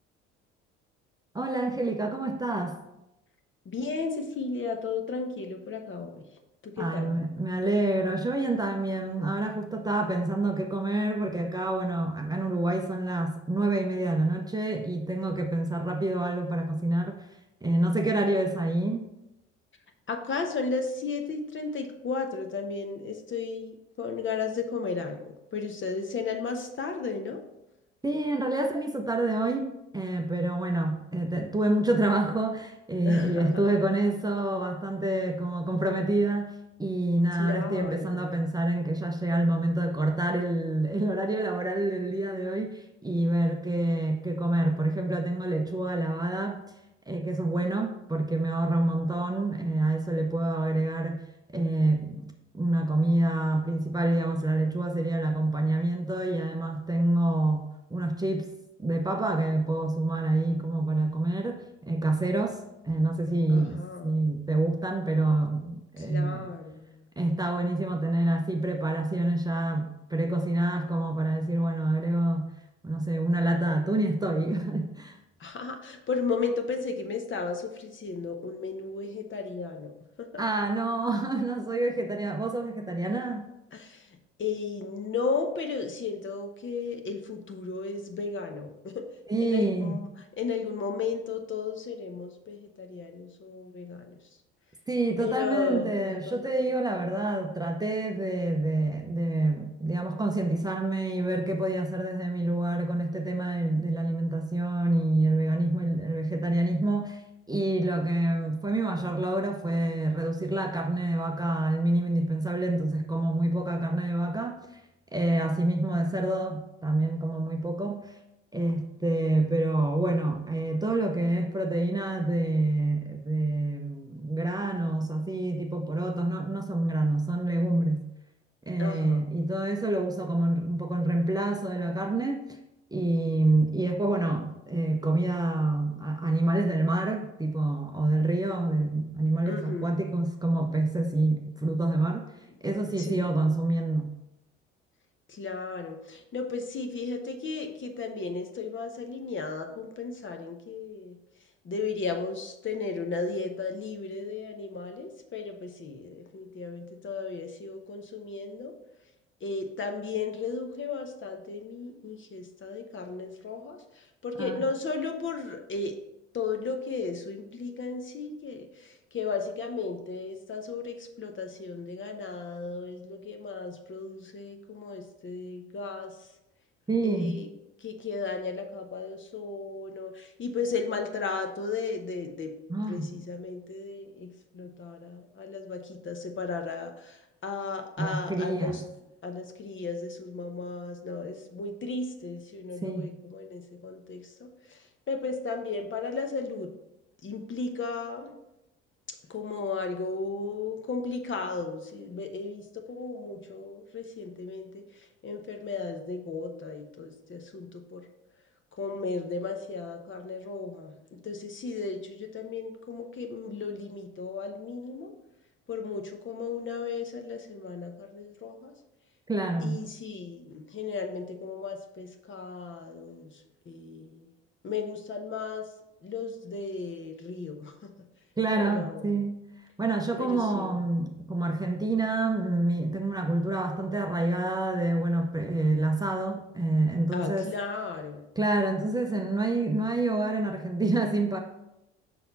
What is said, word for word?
Hola Angélica, ¿cómo estás? Bien, Cecilia, todo tranquilo por acá hoy. ¿Tú qué Ay, tal? me, me alegro. Yo bien también. Ahora justo estaba pensando qué comer porque acá, bueno, acá en Uruguay son las nueve y media de la noche y tengo que pensar rápido algo para cocinar. Eh, no sé qué horario es ahí. Acá son las siete y treinta y cuatro también. Estoy con ganas de comer algo. Pero ustedes cenan más tarde, ¿no? Sí, en realidad se me hizo tarde hoy, eh, pero bueno, eh, te- tuve mucho trabajo eh, y estuve con eso bastante como comprometida y nada, ahora estoy empezando a Claro. pensar en que ya llega el momento de cortar el, el horario laboral del día de hoy y ver qué, qué comer. Por ejemplo, tengo lechuga lavada, eh, que eso es bueno porque me ahorra un montón, eh, a eso le puedo agregar... eh, una comida principal, digamos, la lechuga sería el acompañamiento y además tengo unos chips de papa que puedo sumar ahí como para comer, eh, caseros. Eh, no sé si, Ajá, si te gustan, pero eh, claro. está buenísimo tener así preparaciones ya precocinadas como para decir, bueno, agrego, no sé, una lata de atún y estoy. Por un momento pensé que me estabas ofreciendo un menú vegetariano. Ah, no, no soy vegetariana. ¿Vos sos vegetariana? Eh, no, pero siento que el futuro es vegano. En Sí. algún, en algún momento todos seremos vegetarianos o veganos. Sí, Pero, totalmente. Yo te digo la verdad, traté de, de- de, digamos, concientizarme y ver qué podía hacer desde mi lugar con este tema de, de la alimentación y el veganismo y el, el vegetarianismo. Y lo que fue mi mayor logro fue reducir la carne de vaca al mínimo indispensable, entonces como muy poca carne de vaca. Eh, asimismo de cerdo, también como muy poco. Este, pero bueno, eh, todo lo que es proteínas de, de granos, así, tipo porotos, no, no son granos, son legumbres. ajá. Eh, y todo eso lo uso como en- un poco en reemplazo de la carne. Y, y después, bueno, eh, comida, a- animales del mar, tipo, o del río, de animales Ujú. acuáticos como peces y frutos de mar. Eso sí sigo Sí, consumiendo. claro. No, pues sí, fíjate que, que también estoy más alineada con pensar en que deberíamos tener una dieta libre de animales, pero pues sí, definitivamente todavía sigo consumiendo. Eh, también reduje bastante mi ingesta de carnes rojas, porque no Ah, solo por eh, todo lo que eso implica en sí, que, que básicamente esta sobreexplotación de ganado es lo que más produce como este gas sí. eh, que, que daña la capa de ozono y pues el maltrato de, de- de Ah, precisamente de explotar a, a las vaquitas, separar a, a, a las a- a crías. los, a las crías de sus mamás, ¿no? Es muy triste si uno lo ve Sí. como en ese contexto, pero pues también para la salud implica como algo complicado. Sí, ve- he visto como mucho recientemente enfermedades de gota y todo este asunto por comer demasiada carne roja. Entonces sí, de hecho yo también como que lo limito al mínimo, por mucho como una vez a la semana carnes rojas. Y Claro. sí, generalmente como más pescados. Eh, me gustan más los de río. Claro, Pero, sí. Bueno, yo pero sí. como, como argentina mi- tengo una cultura bastante arraigada de, bueno, pre- el asado. Eh, Ah, entonces, claro. claro, entonces en- no hay, no hay hogar en Argentina sin parrilla.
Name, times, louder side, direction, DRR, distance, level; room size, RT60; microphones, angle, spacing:
voice 1, 1.3-2.8 6.8-17.2 17.6-19.0 28.0-36.5 36.8-46.6 47.1-51.2 51.5-58.5 58.8-62.6 62.8-66.5 67.2-72.5 72.8-75.2 80.4-83.5 89.3-90.0 94.9-107.2 107.5-114.6 115.1-118.1 118.5-128.1 128.7-132.4 132.9-142.2 142.6-144.2 164.4-164.6 176.9-177.3 182.7-183.1 188.0-188.8 192.8-193.1 219.3-219.8 228.4-229.4 229.8-237.5 238.4-241.4, right 2 dB, 10° right, 3 dB, 0.7 m, -27 dB
voice 2, 3.6-6.3 6.6-7.2 20.1-27.4 33.1-33.9 37.4-38.3 63.5-64.1 66.0-67.0 75.4-79.9 80.2-80.4 83.7-89.0 89.4-94.2 95.2-96.5 128.8-129.3 139.5-139.9 143.0-143.3 145.3-151.2 151.6-158.7 159.4-165.9 166.3-176.3 177.0-177.5 177.8-182.5 182.9-188.8 189.2-196.7 197.2-198.4 199.3-208.0 208.8-215.1 215.7-218.7 219.6-224.3 224.6-225.7 226.0-227.9 228.6-229.3 230.2-230.9 237.1-238.3, left 4 dB, 35° left, 5 dB, 0.9 m, -35 dB
5.9 x 4.1 x 5.3 m, 0.91 s
hypercardioid pair, 60°, 34 cm